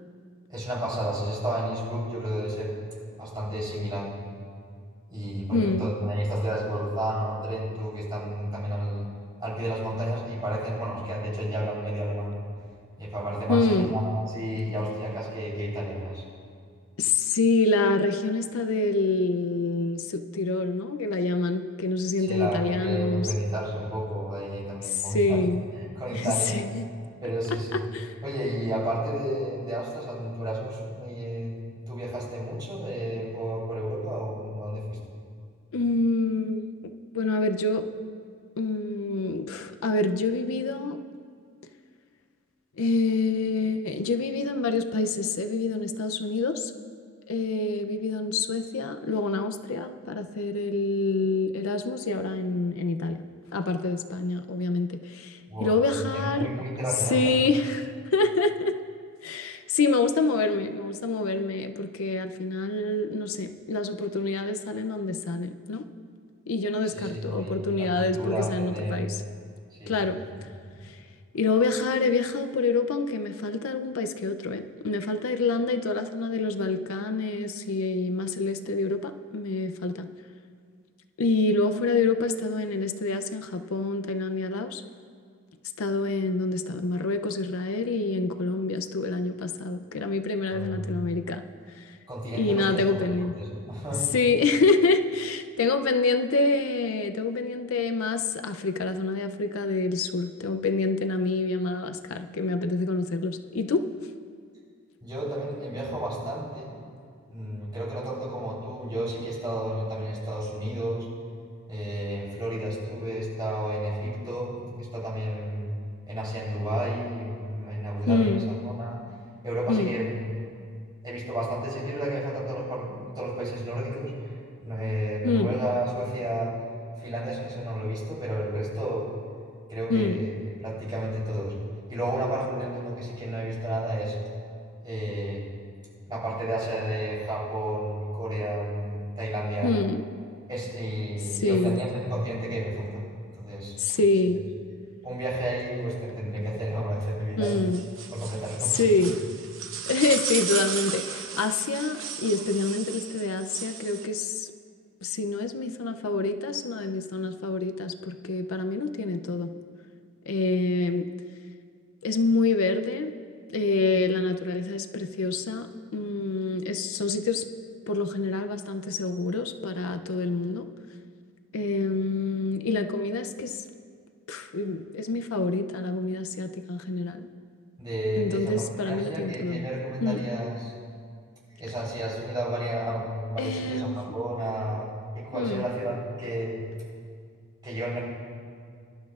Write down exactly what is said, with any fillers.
Es una pasada, si has estado en Innsbruck, yo creo que debe ser bastante similar. Y por Mm. ejemplo, también hay estas ciudades Bolzano, Trento, que están también al, al pie de las montañas y parecen, bueno, es que de hecho ya hablan medio alemán. Eh, parecen más Mm. alemanas y, y austriacas que, que italianas. Sí, la región esta del Subtirol, ¿no? Que la llaman, que no se Sí, sienten la región de italianos. independizarse un poco, ahí también con Italia, Sí, con Italia. sí. Pero sí, sí. Oye, y aparte de, de Austria, o sea, en tu Erasmus, eh, ¿tú viajaste mucho eh, por, por Europa o cómo- a dónde fuiste? Mm, bueno, a ver, yo, mm, pf, a ver, yo he vivido, eh, yo he vivido en varios países. He vivido en Estados Unidos, he vivido en Suecia, luego en Austria para hacer el Erasmus y ahora en, en Italia, aparte de España, obviamente. Y luego Wow, muy, muy, viajar, muy internacional, ¿eh? sí. Sí, me gusta moverme, me gusta moverme porque al final, no sé, las oportunidades salen donde salen, ¿no? Y yo no Sí, sí, descarto y la oportunidades porque cultura, sean en otro aprender. país. Sí, Claro. sí. Y luego viajar, he viajado por Europa, aunque me falta algún país que otro, ¿eh? Me falta Irlanda y toda la zona de los Balcanes y más el este de Europa, me falta. Y luego fuera de Europa he estado en el este de Asia, en Japón, Tailandia, Laos. He estado en, ¿dónde he estado? En Marruecos, Israel y en Colombia estuve el año pasado, que era mi primera vez en Joder, Latinoamérica. continente Y lo nada, tienes tengo muy pendiente. completo. Sí, tengo pendiente, tengo pendiente más África, la zona de África del sur. Tengo pendiente Namibia, Madagascar, que me apetece conocerlos. ¿Y tú? Yo también he viajado bastante. Mm, Creo que no tanto como tú. Yo sí que he estado también en Estados Unidos, eh, en Florida estuve, he estado en Egipto, he estado también en, en Asia, en Dubái, mm, en Abu Dhabi, en esa Mm, zona. Europa sí que mm, mm, he visto bastante. Sí que es verdad que me faltan todos los, par- todos los países nórdicos. Eh, Noruega, mm, Suecia, Finlandia, eso eso no lo he visto, pero el resto creo que mm, prácticamente todos. Y luego una parte del mundo que sí que no he visto nada es eh, la parte de Asia de Japón, Corea, mm, Tailandia mm. es, y, y Oceanía es el Sí, continente que me falta. Entonces, pues, sí. un viaje ahí pues te- tendré que hacer a una vez en mi vida Mm, por completarlo. sí, sí, totalmente. Asia y especialmente el este de Asia creo que es, si no es mi zona favorita, es una de mis zonas favoritas porque para mí lo tiene todo. Eh, es muy verde, eh, la naturaleza es preciosa, mm, es- son sitios por lo general bastante seguros para todo el mundo. Eh, y la comida es que es, pf, es mi favorita, la comida asiática en general. De, de esa Entonces, parte de para mí lo Asia, tiene ¿qué, qué todo. me Mm. recomendarías? Esa, si has ido a, varia- a varios sitios, a Em, Japón, a, ¿y cuál sería la ciudad mm. que, que yo al menos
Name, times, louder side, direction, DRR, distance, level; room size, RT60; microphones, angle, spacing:
voice 1, 0.5-2.7 3.2-4.1 5.1-9.1 9.4-12.4 13.0-16.2 22.2-25.4 25.8-26.6 26.9-27.9 28.2-31.6 31.9-35.0 55.5-57.4 66.9-69.1 69.8-70.0 70.7-70.8 90.5-91.0 92.1-93.1 93.3-94.1 105.0-106.7 107.3-111.1 111.7-115.7 116.1-119.0 119.4-120.4 121.0-126.5 127.0-129.1 129.7-130.3 130.6-131.6 131.9-134.2 134.8-135.4 136.1-139.7 140.5-143.1 143.3-143.7 144.3-144.4 145.0-147.7 148.1-148.9 177.8-180.7 181.5-184.9 185.1-186.7 187.6-188.0, right 1 dB, 20° right, -6 dB, 3.6 m, -31 dB
voice 2, 5.5-5.9 13.5-13.9 17.0-23.3 25.1-25.6 26.1-26.9 27.7-28.1 35.7-37.8 38.6-41.0 42.8-46.7 47.3-53.2 53.5-56.5 57.1-58.8 59.2-65.8 66.5-69.2 69.9-70.2 71.3-80.1 81.2-84.8 85.8-91.4 91.7-91.8 92.3-93.3 94.1-103.8 118.1-118.5 119.7-119.9 125.2-125.6 129.9-130.2 139.6-140.0 141.4-141.8 143.8-144.4 147.4-147.9 148.8-149.2 149.9-154.5 155.0-159.5 160.3-161.1 162.0-163.1 163.5-165.7 165.9-167.4 167.9-170.6 171.5-173.6 174.3-177.3 178.2-179.6 180.0-180.2 183.4-184.0 185.3-185.6, left 3 dB, 80° left, 8 dB, 0.5 m, -27 dB
sound 1, 147.4-154.1, right 8 dB, 70° right, 0.9 m, -34 dB
23.5 x 12.0 x 2.4 m, 2.1 s
head